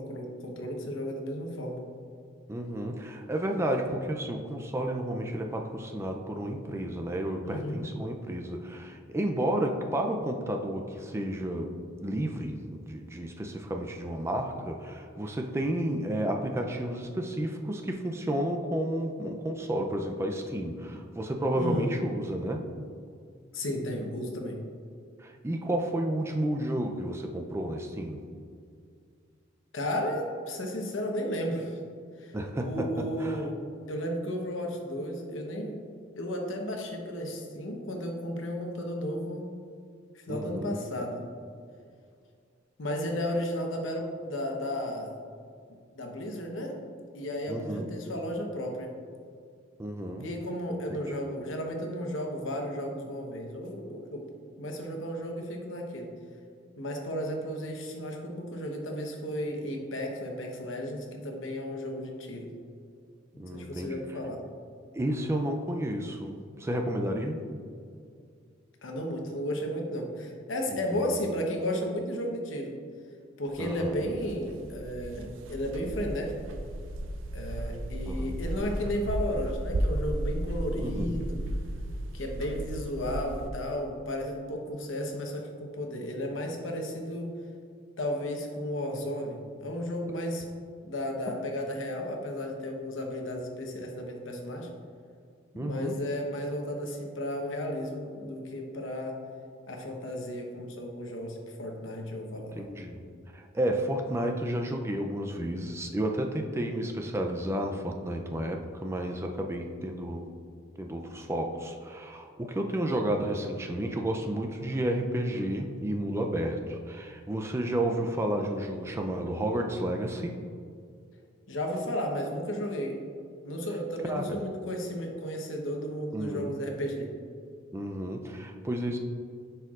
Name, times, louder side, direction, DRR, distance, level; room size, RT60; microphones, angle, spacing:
voice 1, 0.0-1.8 7.4-7.8 21.5-21.9 23.5-24.6 29.7-31.8 32.2-32.4 32.6-33.6 33.9-35.8 36.2-39.5 40.1-41.2 42.8-45.1 45.9-46.8 47.1-48.9 50.2-54.2 54.6-56.1 56.8-62.5 63.5-64.4 68.8-72.8 73.4-76.4 77.3-81.4 82.1-87.4 88.0-90.5 90.8-94.7 95.6-99.2 99.7-102.7 121.5-123.0 123.4-127.1, equal, 75° left, 2 dB, 0.9 m, -34 dB
voice 2, 2.5-11.7 12.0-22.6 25.2-28.2 32.3-33.5 40.3-40.8 47.5-47.9 49.8-50.3 50.9-51.2 63.4-64.0 64.9-67.5 70.9-71.0 73.6-73.9 78.0-78.4 80.8-81.3 95.6-96.0 102.6-103.1 103.3-110.2 110.8-120.4 124.1-124.4 126.1-126.5 127.7-129.0, right 1 dB, 15° right, 3 dB, 0.4 m, -31 dB
sound 1, 73.5-83.5, right 1 dB, 75° right, 0.5 m, -34 dB
9.9 x 4.5 x 2.4 m, 2.3 s
head